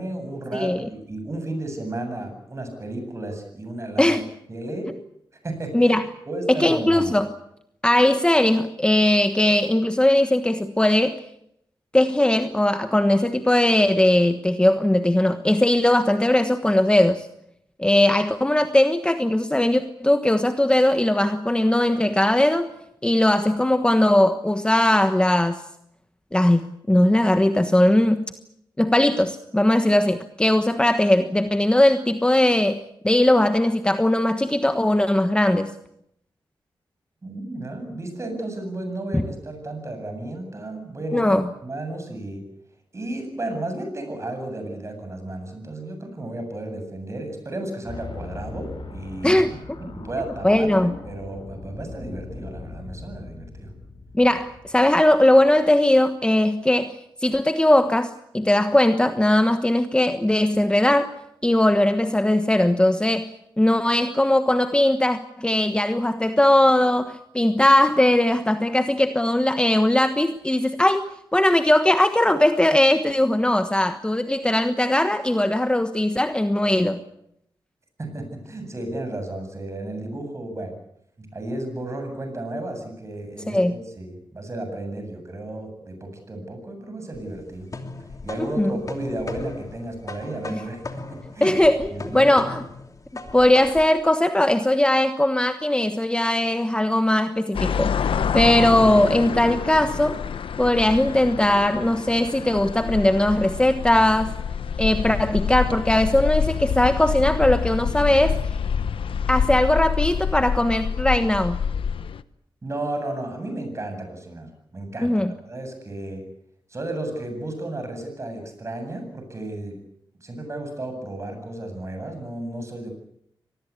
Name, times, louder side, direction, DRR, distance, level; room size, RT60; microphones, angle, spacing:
voice 1, 0.0-4.2 4.5-4.9 5.4-6.0 6.3-7.1 37.2-42.5 42.9-53.7 78.0-80.8 81.2-87.7 88.2-91.6 91.9-92.4 112.6-116.3 116.7-119.8 120.2-122.9, right 1 dB, 35° right, 6 dB, 7.8 m, -33 dB
voice 2, 6.5-7.3 7.8-11.2 11.9-17.3 17.8-22.7 23.0-25.6 26.3-28.3 28.8-35.7 39.1-39.2 41.1-41.4 49.2-49.5 50.4-50.9 54.2-61.1 61.4-63.3 63.6-77.0 83.5-83.8 88.4-88.7 91.4-91.9 92.1-92.6 93.3-100.2 100.6-104.3 104.8-108.4 109.3-111.6 115.0-115.3, left 1 dB, 10° left, 8 dB, 1.3 m, -19 dB
sound 1, 47.9-55.9, left 3 dB, 60° left, 7.6 m, -40 dB
Qaim Wa Nisf Msarref Rhythm, 87.1-94.0, left 3 dB, 40° left, 2.9 m, -38 dB
sound 2, 97.5-112.2, left 7 dB, 85° left, 0.9 m, -27 dB
25.5 x 20.0 x 8.4 m, 0.75 s
wide cardioid pair, 110°, 9 cm